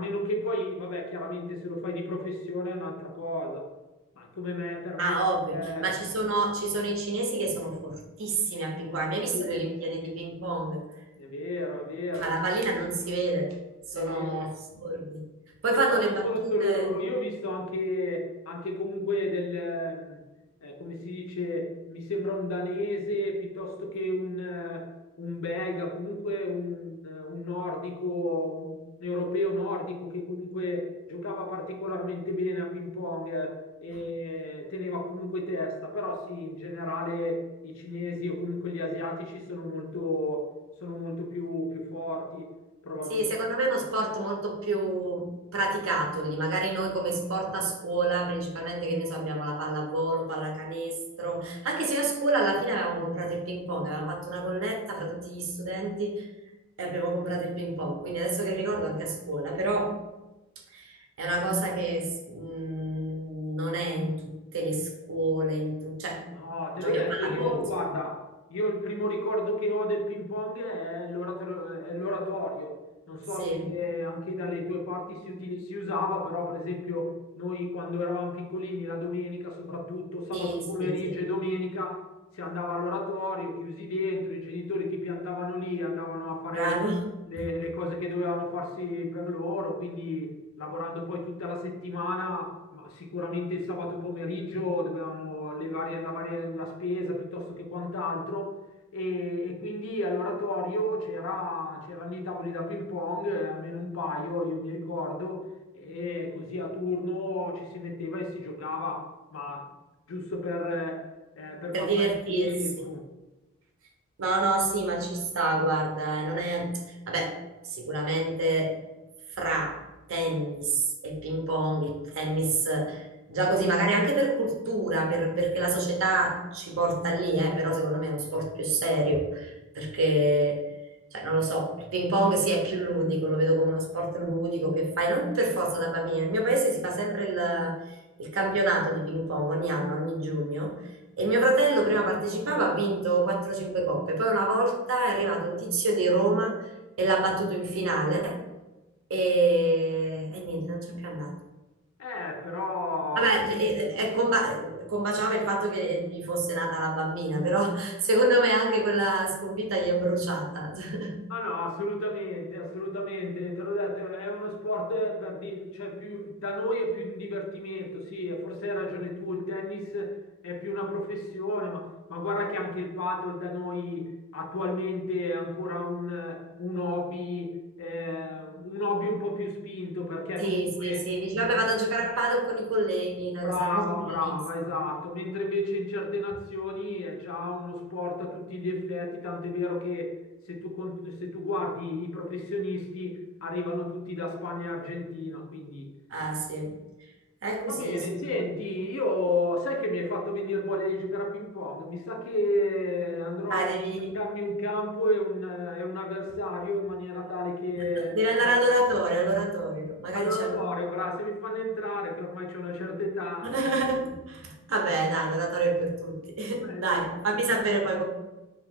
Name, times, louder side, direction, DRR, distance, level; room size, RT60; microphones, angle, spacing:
voice 1, 0.0-3.7 4.2-5.2 5.5-5.9 8.9-9.6 9.9-10.1 11.2-12.3 13.9-14.4 15.9-20.2 20.6-40.5 40.8-42.5 42.8-43.3 66.3-72.8 73.1-82.1 82.3-86.7 87.3-98.5 98.9-105.4 105.7-109.7 110.1-111.9 112.3-113.0 152.0-153.3 161.3-170.2 170.4-181.2 183.4-190.2 190.5-195.9 197.7-203.7 204.1-208.6 210.1-213.7 214.0-214.1 216.6-217.2, left 1 dB, 70° left, 3 dB, 0.5 m, -32 dB
voice 2, 5.0-10.8 12.1-13.6 13.9-14.5 14.7-15.2 15.6-16.2 16.6-16.9 43.1-56.2 56.8-60.0 60.7-60.9 61.2-66.2 66.8-67.5 73.4-73.7 80.3-81.1 86.5-87.0 111.7-112.6 114.2-116.8 117.1-117.4 117.7-118.8 119.4-119.8 120.1-130.6 131.1-137.8 138.2-140.7 141.2-146.6 147.0-148.4 149.1-151.3 153.2-161.2 180.4-184.4 196.1-196.7 197.4-198.1 203.5-204.2 208.0-210.6 213.4-218.0, right 2 dB, 70° right, 1 dB, 0.6 m, -27 dB
2.7 x 2.3 x 3.4 m, 1.0 s
head